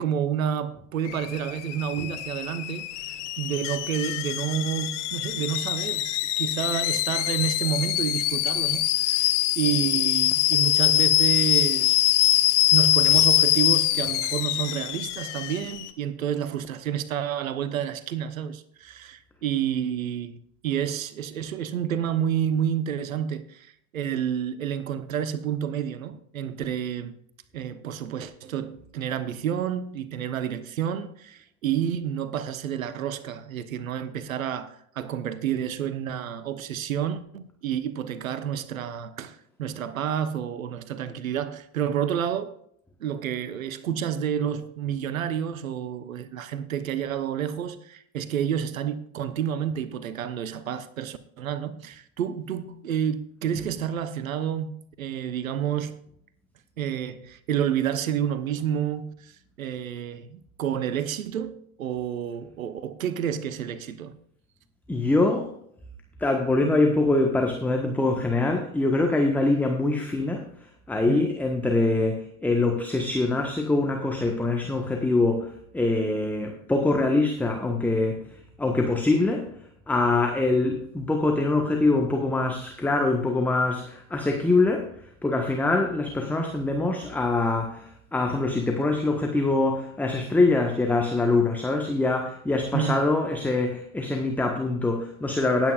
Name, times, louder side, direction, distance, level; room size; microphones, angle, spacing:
voice 1, 0.0-6.1 6.4-12.0 12.7-20.4 20.6-27.1 27.5-42.6 43.0-55.9 56.8-64.1 71.1-71.3 92.7-93.1, right 9 dB, 70° right, 1.0 m, -29 dB
Alarm / Boiling, 1.1-15.9, left 14 dB, 55° left, 1.2 m, -24 dB
voice 2, 64.9-65.5 66.2-70.4 70.9-75.5 75.7-78.1 78.6-79.4 79.9-84.9 85.2-95.7, left 2 dB, 5° left, 1.3 m, -24 dB
19.0 x 9.1 x 2.5 m
figure-of-eight pair, 90°, 42 cm